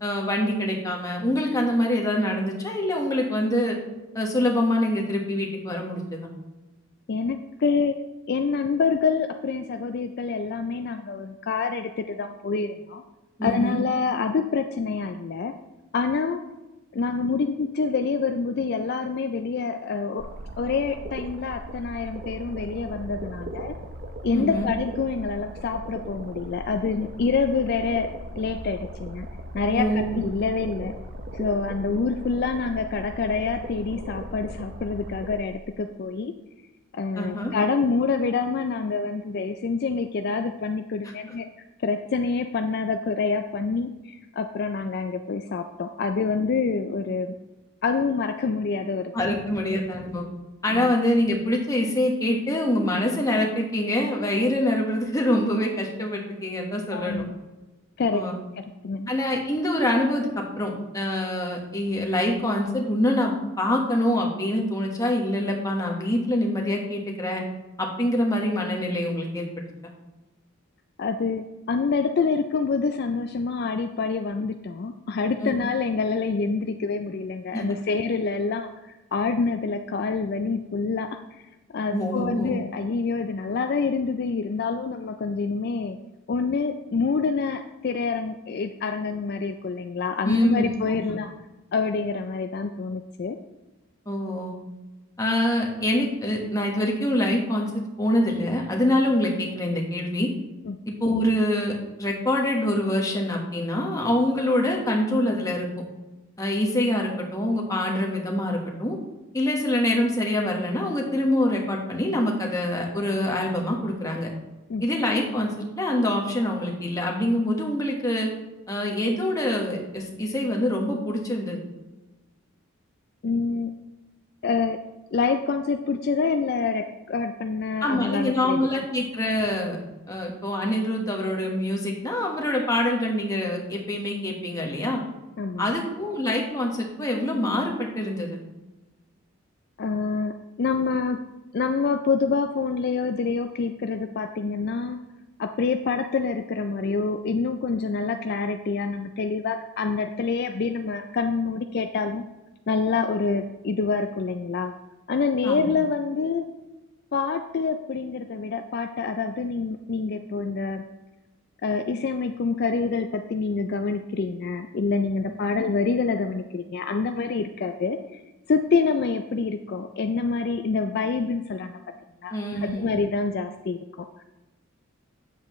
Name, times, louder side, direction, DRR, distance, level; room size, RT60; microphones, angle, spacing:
voice 1, 0.0-3.8 4.1-6.3 13.4-13.8 24.3-24.7 29.7-30.0 37.1-37.5 49.1-50.3 50.6-57.2 58.1-58.3 59.1-67.4 67.8-69.5 75.4-75.5 77.5-77.6 81.9-82.6 90.2-91.0 94.1-94.6 95.2-97.7 98.0-100.3 100.9-105.7 106.4-109.0 109.3-114.3 114.8-115.5 115.8-118.3 118.7-121.6 127.8-129.8 130.1-135.0 135.6-138.4 155.4-155.7 172.3-172.9, left 1 dB, 15° left, 0 dB, 1.2 m, -25 dB
voice 2, 7.1-7.9 8.3-13.0 13.4-15.5 15.9-16.4 16.9-20.2 20.6-23.8 24.2-29.3 29.5-30.9 31.3-36.3 36.9-41.5 41.8-47.3 47.8-49.3 50.7-50.9 56.9-57.3 58.0-58.3 58.6-59.1 71.0-81.1 81.7-86.0 86.3-91.3 91.7-93.4 100.6-100.8 114.7-114.9 123.2-123.7 124.4-124.8 125.1-128.7 135.4-135.8 139.8-141.2 141.5-145.0 145.4-152.3 152.7-154.7 155.1-156.5 157.1-160.8 161.6-168.2 168.5-171.8 172.2-172.4 172.6-174.1, left 4 dB, 45° left, 7 dB, 0.3 m, -26 dB
sound 1, 20.2-35.4, right 1 dB, 40° right, 0.6 m, -38 dB
9.0 x 7.6 x 3.1 m, 1.1 s
head